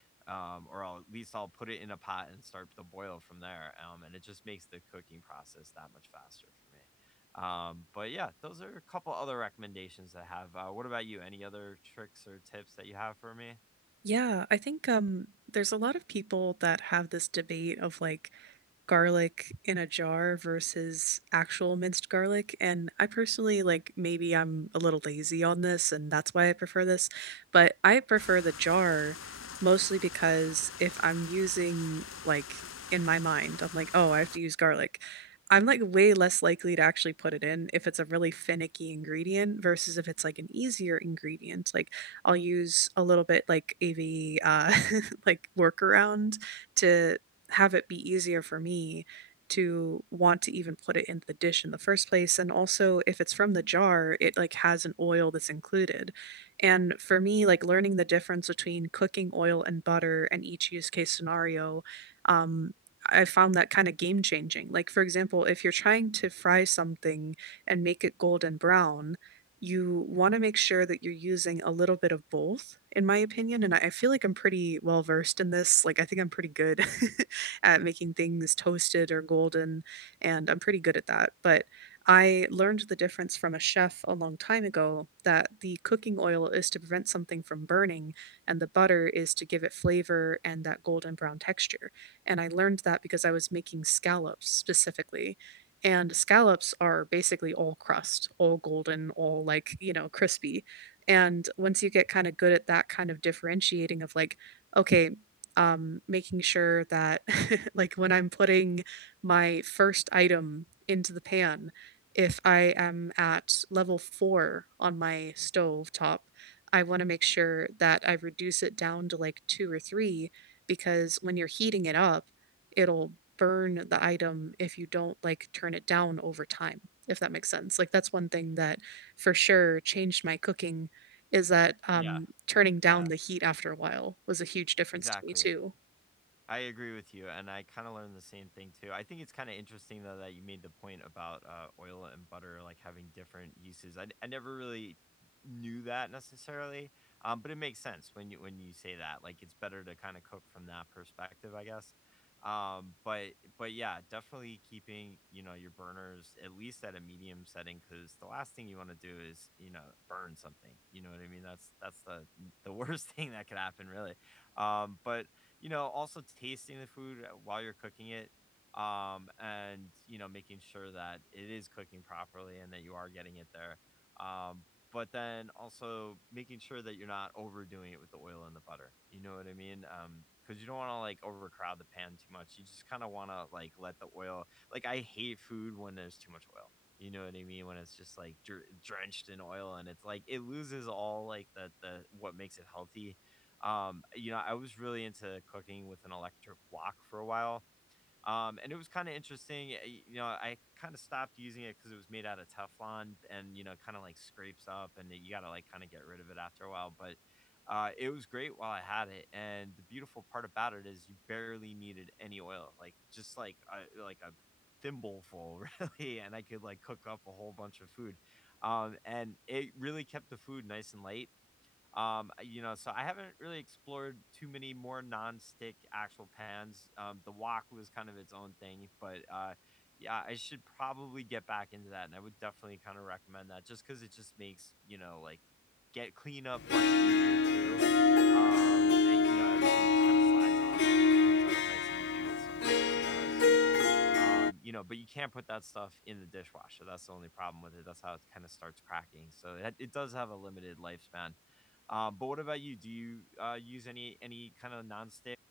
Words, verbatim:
um, or I'll, at least I'll put it in a pot and start the boil from there. Um, and it just makes the cooking process that much faster for me. Um, but yeah, those are a couple other recommendations I have. Uh, what about you? Any other tricks or tips that you have for me? Yeah, I think um there's a lot of people that have this debate of like garlic in a jar versus actual minced garlic. And I personally like maybe I'm a little lazy on this and that's why I prefer this, but I prefer the jar mostly because if I'm using like in my mind, I'm like, oh, I have to use garlic. I'm like way less likely to actually put it in if it's a really finicky ingredient versus if it's like an easier ingredient. Like I'll use a little bit like A V uh like workaround to have it be easier for me to want to even put it in the dish in the first place. And also if it's from the jar, it like has an oil that's included. And for me, like learning the difference between cooking oil and butter and each use case scenario, um, I found that kind of game changing. Like, for example, if you're trying to fry something and make it golden brown, you want to make sure that you're using a little bit of both, in my opinion. And I I feel like I'm pretty well versed in this. Like, I think I'm pretty good at making things toasted or golden, and I'm pretty good at that. But I learned the difference from a chef a long time ago that the cooking oil is to prevent something from burning, and the butter is to give it flavor and that golden brown texture. And I learned that because I was making scallops specifically. And scallops are basically all crust, all golden, all like, you know, crispy. And once you get kind of good at that kind of differentiating of like, okay, um, making sure that like when I'm putting my first item into the pan, if I am at level four on my stove top, I want to make sure that I reduce it down to like two or three because when you're heating it up, it'll burn the item if you don't like turn it down over time, if that makes sense. Like that's one thing that for sure changed my cooking is that Yeah, um turning down yeah, the heat after a while was a huge difference to me exactly. too. I agree with you, and I kind of learned the same thing too. I think it's kind of interesting though that you made the point about uh, oil and butter like having different uses. I, I never really knew that necessarily, um, but it makes sense when you when you say that. Like it's better to kind of cook from that perspective, I guess. Um, but but yeah, definitely keeping you know your burners at least at a medium setting because the last thing you want to do is you know burn something. You know what I mean? That's that's the the worst thing that could happen, really. Um, but you know, also tasting the food uh, while you're cooking it, um, and you know, making sure that it is cooking properly and that you are getting it there. Um, but then also making sure that you're not overdoing it with the oil and the butter. You know what I mean? Um, because you don't want to like overcrowd the pan too much. You just kind of want to like let the oil. Like I hate food when there's too much oil. You know what I mean? When it's just like dr- drenched in oil and it's like it loses all like the the what makes it healthy. Um, you know, I was really into cooking with an electric wok for a while. Um, and it was kind of interesting. uh, y- You know, I kind of stopped using it because it was made out of Teflon and, you know, kind of like scrapes up and you got to like kind of get rid of it after a while. But uh, it was great while I had it. And the beautiful part about it is you barely needed any oil, like just like a, like a thimbleful, really. And I could like cook up a whole bunch of food. Um, and it really kept the food nice and light. Um, you know, so I haven't really explored too many more non-stick actual pans. Um, the wok was kind of its own thing, but uh, yeah, I should probably get back into that, and I would definitely kind of recommend that just because it just makes you know like get clean up much easier too. Um, and, you know, everything just kind of slides off and it comes out nice and easy with some mascaras. Um, you know, but you can't put that stuff in the dishwasher. That's the only problem with it. That's how it kind of starts cracking. So it, it does have a limited lifespan. Um, but what about you? Do you uh, use any any kind of nonstick?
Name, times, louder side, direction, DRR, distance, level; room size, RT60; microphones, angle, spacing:
voice 1, 0.3-6.4 6.7-13.6 131.9-132.2 132.8-133.1 134.9-135.5 136.5-145.0 145.4-168.3 168.7-173.8 174.2-174.6 174.9-186.7 187.0-197.6 198.2-214.4 214.8-221.3 221.9-229.6 230.0-235.4 235.9-243.6 244.1-255.4, equal, 5° left, 7.8 m, -45 dB
voice 2, 14.0-15.3 15.5-18.5 18.9-29.3 29.6-32.6 32.9-47.2 47.5-62.7 63.0-69.2 69.6-105.2 105.6-120.3 120.7-122.2 122.8-126.8 127.1-130.9 131.3-135.7, right 6 dB, 55° right, 0.7 m, -28 dB
sound 1, 28.2-34.4, left 7 dB, 85° left, 3.7 m, -44 dB
Harp, 236.7-244.5, left 4 dB, 60° left, 0.7 m, -27 dB
open air
head